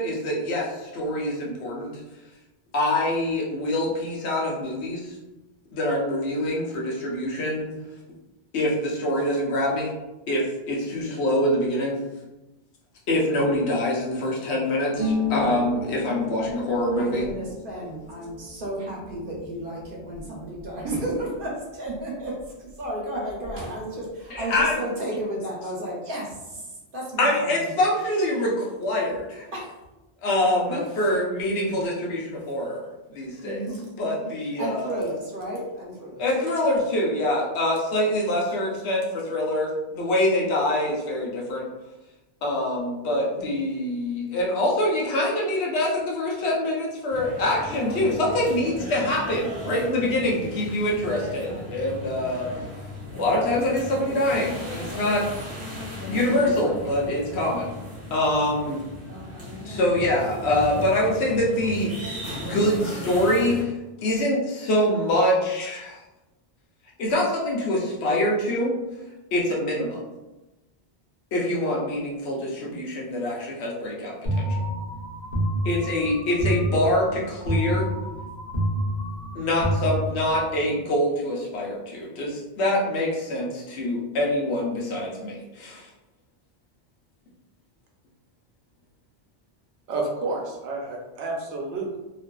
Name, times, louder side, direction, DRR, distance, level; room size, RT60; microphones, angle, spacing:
voice 1, 0.0-2.0 2.7-5.2 5.7-7.7 8.5-9.9 10.3-12.0 13.1-17.3 24.3-25.1 27.2-29.5 30.2-33.7 34.0-35.1 36.2-41.7 42.4-52.5 53.2-55.2 56.1-57.7 58.1-58.9 59.6-62.1 62.3-63.7 64.0-66.0 67.0-68.8 69.3-70.0 71.3-74.6 75.6-77.9 79.3-85.9, left 1 dB, 75° left, -3 dB, 0.9 m, -25 dB
Harp, 14.9-22.4 22.7-23.8 24.1-24.7, left 3 dB, 15° left, 0.8 m, -35 dB
voice 2, 16.8-22.4 22.8-26.3 26.9-27.3 29.5-29.7 30.7-30.8 33.4-34.3 34.6-36.2, right 1 dB, 55° right, -3 dB, 0.8 m, -32 dB
sound 1, 47.1-63.6, left 1 dB, 15° right, 0.6 m, -36 dB
sound 2, 74.3-80.6, right 1 dB, 45° left, 0.8 m, -28 dB
voice 3, 89.9-92.0, right 3 dB, 85° right, 0 dB, 0.9 m, -30 dB
2.5 x 2.3 x 2.2 m, 1.0 s
omnidirectional pair, 1.1 m